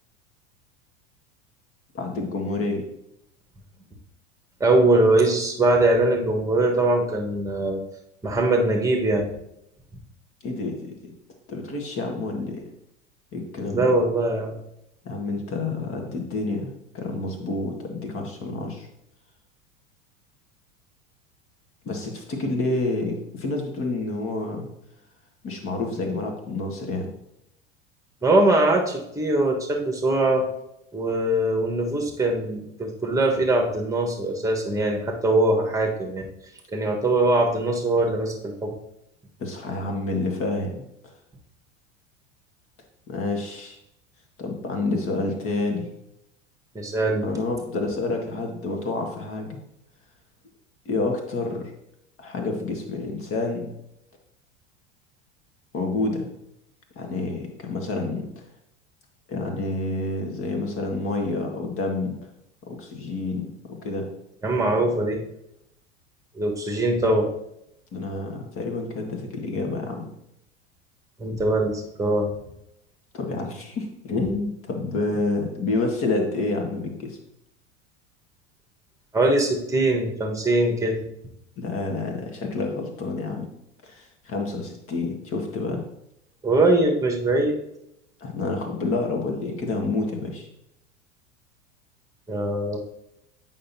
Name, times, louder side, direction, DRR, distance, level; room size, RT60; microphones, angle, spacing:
voice 1, 1.9-2.8 10.4-10.9 11.5-12.6 13.3-13.9 15.0-18.9 21.9-24.7 25.4-27.1 39.4-40.8 43.1-43.8 44.4-45.9 47.2-49.6 50.9-51.6 52.2-53.7 55.7-56.3 57.0-58.3 59.3-62.2 62.7-64.1 67.9-70.1 73.1-77.2 81.6-83.5 83.8-85.8 88.2-90.5, left 3 dB, 35° left, 2 dB, 1.8 m, -28 dB
voice 2, 4.6-7.8 8.2-9.3 13.7-14.5 28.2-30.5 30.9-36.2 36.7-38.7 46.7-47.2 64.4-65.2 66.3-67.3 71.2-72.3 79.1-81.0 86.4-87.6 92.3-92.8, right 2 dB, 10° right, 2 dB, 1.4 m, -22 dB
8.5 x 5.8 x 2.8 m, 0.80 s
hypercardioid pair, 85°, 36 cm